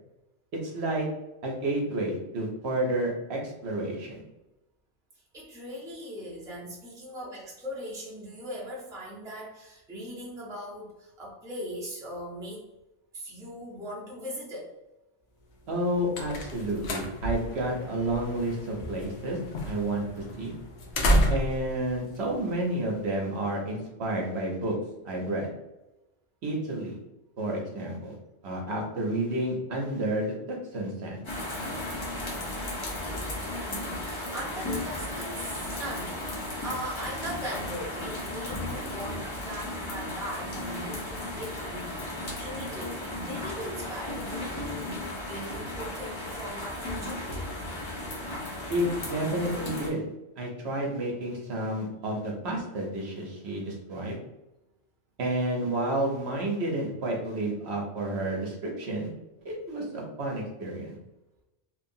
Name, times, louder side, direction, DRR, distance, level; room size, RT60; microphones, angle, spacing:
voice 1, 0.6-1.1 1.4-4.2 15.7-19.4 19.6-20.5 21.3-24.8 25.0-25.5 26.4-27.0 27.4-28.2 28.4-31.2 48.7-50.0 50.4-54.2 55.2-59.1 59.4-61.0, right 1 dB, 65° right, -1 dB, 0.9 m, -30 dB
voice 2, 5.3-12.6 13.1-14.7 33.6-42.1 42.4-47.3, equal, 5° right, -4 dB, 0.6 m, -39 dB
sound 1, 15.6-23.1, equal, 70° left, 0.8 m, -31 dB
sound 2, 31.2-49.9, left 1 dB, 40° left, 0.4 m, -35 dB
3.1 x 2.2 x 2.6 m, 0.97 s
omnidirectional pair, 1.2 m